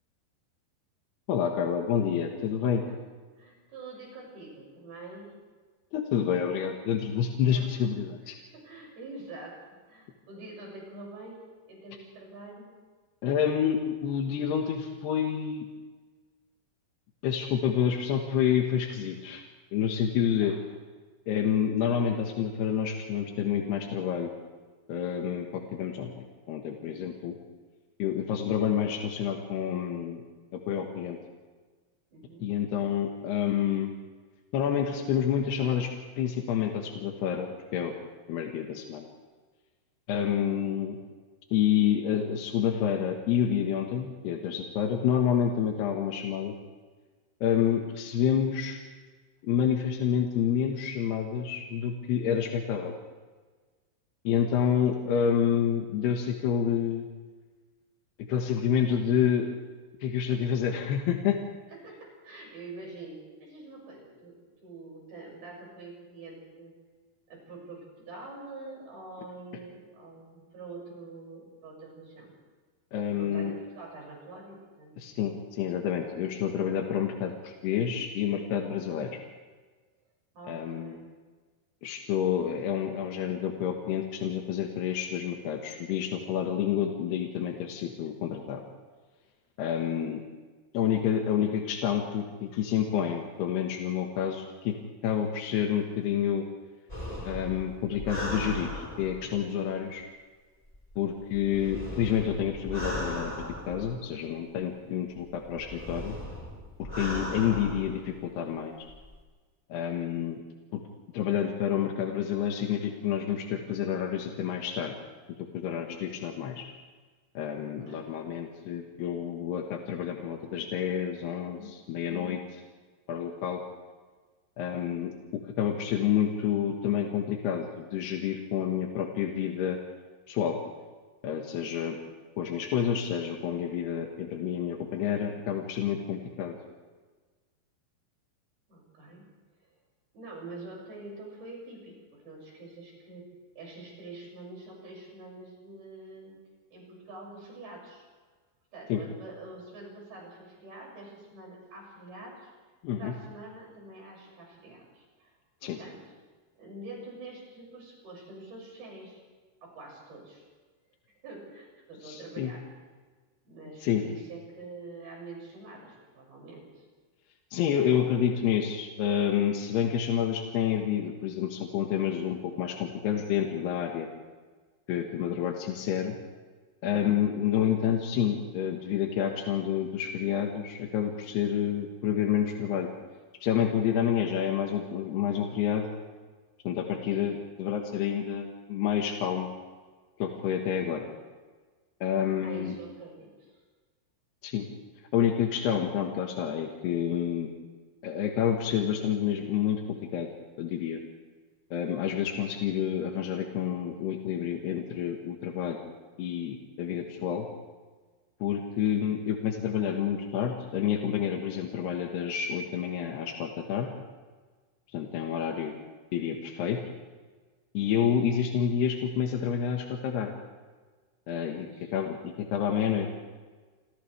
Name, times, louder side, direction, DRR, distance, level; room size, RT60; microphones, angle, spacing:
voice 1, 1.3-2.8 5.9-8.4 13.2-15.7 17.2-19.4 19.7-20.6 21.3-24.3 24.9-27.4 28.0-30.2 30.7-31.2 32.4-33.9 34.5-35.9 36.2-37.9 38.3-39.1 40.1-41.0 41.5-46.5 47.4-48.8 49.4-52.9 54.3-57.1 58.3-59.5 60.0-61.4 72.9-73.5 75.0-79.2 80.5-81.0 81.8-88.6 89.6-90.2 90.7-94.7 95.0-96.5 97.2-100.0 101.0-103.3 103.7-106.2 106.8-108.7 109.7-110.4 110.7-110.8 111.1-114.9 115.5-116.7 117.4-122.6 123.1-123.6 124.6-129.8 130.3-130.6 131.2-132.0 132.4-136.6 148.9-149.0 152.8-153.1 155.6-155.8 162.1-162.5 163.8-164.0 167.5-174.1 174.9-176.2 176.8-182.9 183.4-185.9 186.7-189.5 190.2-191.1 192.0-192.8 194.4-194.7 195.1-197.5 198.0-200.3 200.6-201.0 201.7-205.8 206.2-207.5 208.4-213.9 214.9-215.7 216.1-216.8 217.8-220.3 221.3-223.1, left 9 dB, 85° left, 2 dB, 3.5 m, -28 dB
voice 2, 3.4-5.3 7.4-7.7 8.5-9.6 9.9-11.4 11.7-12.7 20.2-20.6 32.1-32.5 61.7-66.8 67.3-72.3 73.1-74.9 80.3-81.0 89.8-90.1 104.8-104.9 117.6-118.1 136.0-136.2 138.7-139.3 139.6-139.7 140.1-143.3 143.6-146.4 146.7-148.1 148.7-152.5 152.9-155.4 155.6-156.0 156.6-159.2 159.6-160.4 161.2-162.6 163.5-166.9 176.9-177.2 187.1-187.3 192.4-193.5 221.5-221.9, right 2 dB, 70° right, -2 dB, 8.4 m, -46 dB
sound 1, 96.9-99.4 100.7-104.3 105.2-108.1 108.8-109.2, left 1 dB, 10° left, 3.9 m, -38 dB
28.5 x 26.5 x 3.4 m, 1.4 s
omnidirectional pair, 4.6 m